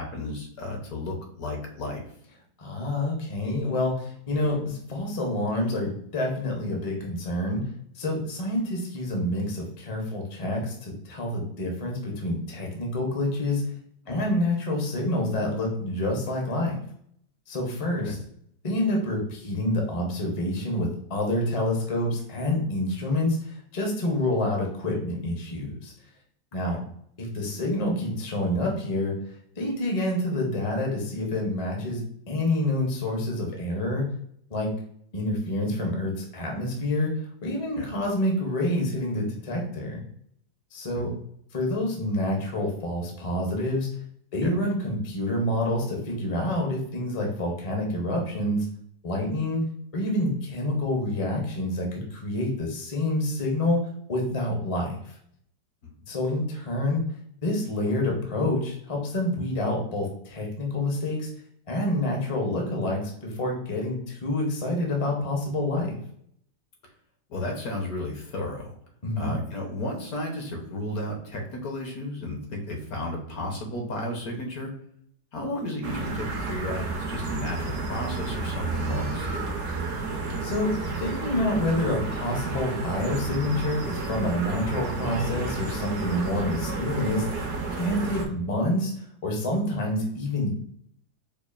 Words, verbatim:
happens uh, to look like life. Ah, okay. Well, you know, s- false alarms are definitely a big concern. So, scientists use a mix of careful checks to tell the difference between technical glitches and natural signals that look just like life. So, Hmm. first, they end up repeating the observation with other telescopes and instruments just to rule out equipment issues. Now, if the signal keeps showing up here, they dig into the data to see if it matches any known sources of error, like interference from Earth's atmosphere or even Yeah. cosmic rays hitting the detector. So, for those natural false positives, they Yeah. run computer models to figure out if things like volcanic eruptions, lightning, or even chemical reactions that could create the same signal without life. So, in turn, this layered approach helps them weed out both technical mistakes and natural lookalikes before getting too excited about possible life. Well, that sounds really thorough. Hmm. Uh, you know, once scientists have ruled out technical issues and think they found a possible biosignature, how long does it usually take to figure out if it's just a natural process or something more mysterious? So, figuring out whether a possible biosignature is from a natural process or something more mysterious can take months or sometimes even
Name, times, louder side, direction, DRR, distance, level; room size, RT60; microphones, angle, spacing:
voice 1, 0.0-2.0 14.0-14.3 18.0-18.2 26.6-26.8 37.8-37.9 40.9-41.1 44.4-44.5 56.0-56.1 67.3-68.7 69.2-74.7 75.3-79.8 86.1-86.2, left 1 dB, 60° left, 1 dB, 1.2 m, -33 dB
voice 2, 2.6-7.6 7.9-13.6 14.1-16.8 17.5-18.2 18.6-25.9 26.5-26.8 27.2-29.2 29.6-32.0 32.3-34.1 34.5-34.7 35.1-37.1 37.4-40.0 40.7-41.1 41.5-43.9 44.3-48.7 49.0-49.6 49.9-53.8 54.1-55.0 56.1-57.0 57.4-61.3 61.7-66.0 69.0-69.3 80.4-88.9 89.2-90.5, left 1 dB, 30° left, 0 dB, 0.6 m, -27 dB
sound 1, 75.8-88.3, right 3 dB, 60° right, 0.8 m, -31 dB
4.9 x 2.4 x 2.4 m, 0.67 s
omnidirectional pair, 1.8 m